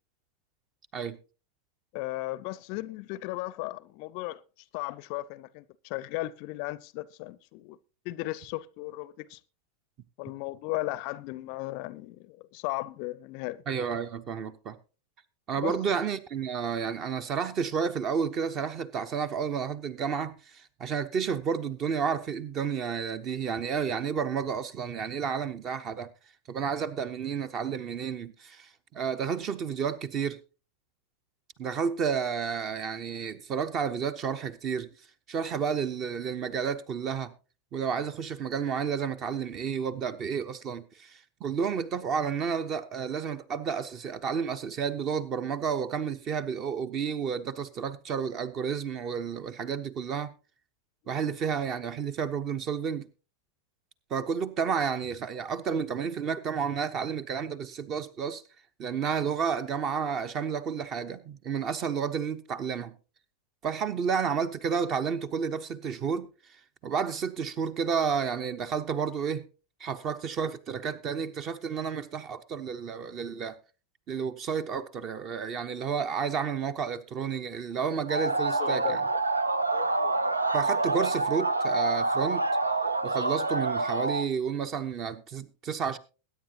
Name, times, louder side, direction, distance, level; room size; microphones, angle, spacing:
voice 1, 1.9-4.4 4.7-7.8 8.0-9.4 10.2-13.6 15.6-16.0 51.1-51.2 78.6-79.0 79.7-80.4, left 19 dB, 45° left, 0.5 m, -36 dB
voice 2, 13.7-14.8 15.5-26.1 26.5-30.4 31.6-34.9 35.3-37.3 37.7-50.3 51.1-53.1 54.1-58.4 58.8-62.9 63.6-66.3 66.8-69.5 69.8-73.6 74.1-79.0 80.5-82.5 83.0-86.0, right 6 dB, 35° right, 0.9 m, -31 dB
sound 1, 78.1-84.3, right 2 dB, 80° right, 0.6 m, -27 dB
21.5 x 9.4 x 2.8 m
figure-of-eight pair, 90°, 0 cm